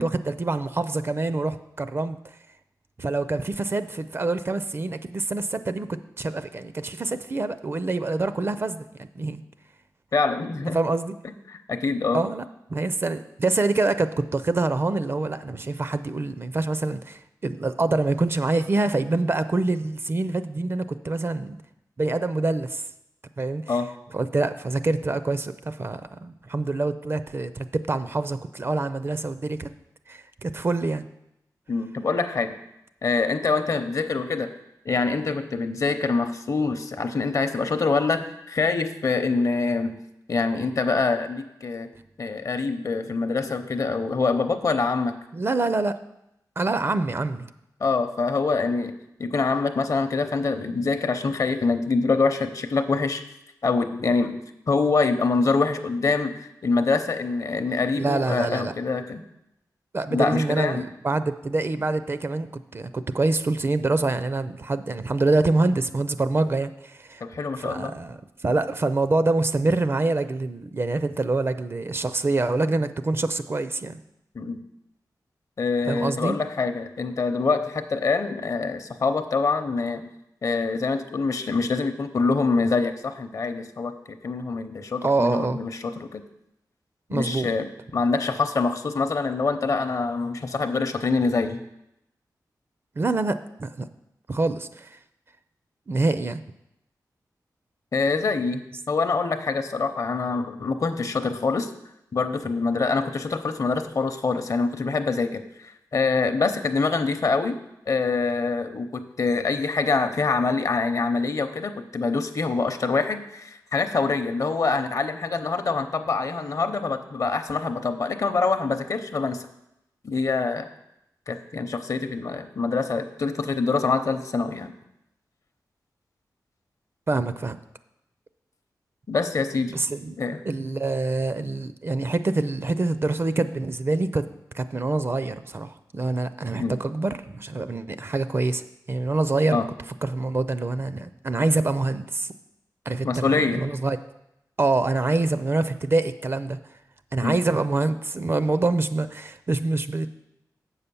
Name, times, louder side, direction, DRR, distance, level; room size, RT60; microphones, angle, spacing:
voice 1, 0.0-2.2 3.0-9.4 10.7-11.1 12.1-12.4 12.7-21.6 22.0-22.9 23.4-23.8 24.1-29.7 30.1-31.0 45.3-45.9 46.6-47.4 58.0-58.7 59.9-67.2 67.6-74.0 75.9-76.4 85.0-85.6 87.1-87.5 93.0-93.9 94.3-95.0 95.9-96.4 127.1-127.6 129.7-130.2 130.5-134.2 134.5-139.6 140.0-142.3 142.9-144.0 144.6-146.6 147.1-150.1, right 2 dB, 35° right, 12 dB, 0.4 m, -25 dB
voice 2, 10.1-10.8 11.5-12.2 23.7-23.9 31.7-32.6 33.0-34.5 34.8-40.0 40.3-41.9 42.2-45.2 47.8-53.2 53.6-54.4 54.7-59.2 60.1-60.8 67.2-67.9 74.3-74.7 75.6-80.1 80.4-86.2 87.1-91.6 97.9-101.7 102.1-107.6 107.9-119.5 120.0-120.7 121.3-124.7 129.1-129.7 130.2-130.4 136.6-136.7 139.5-139.6 143.0-143.7 147.2-147.4, left 4 dB, 50° left, 8 dB, 0.7 m, -25 dB
7.5 x 5.6 x 6.8 m, 0.85 s
wide cardioid pair, 120°, 7 cm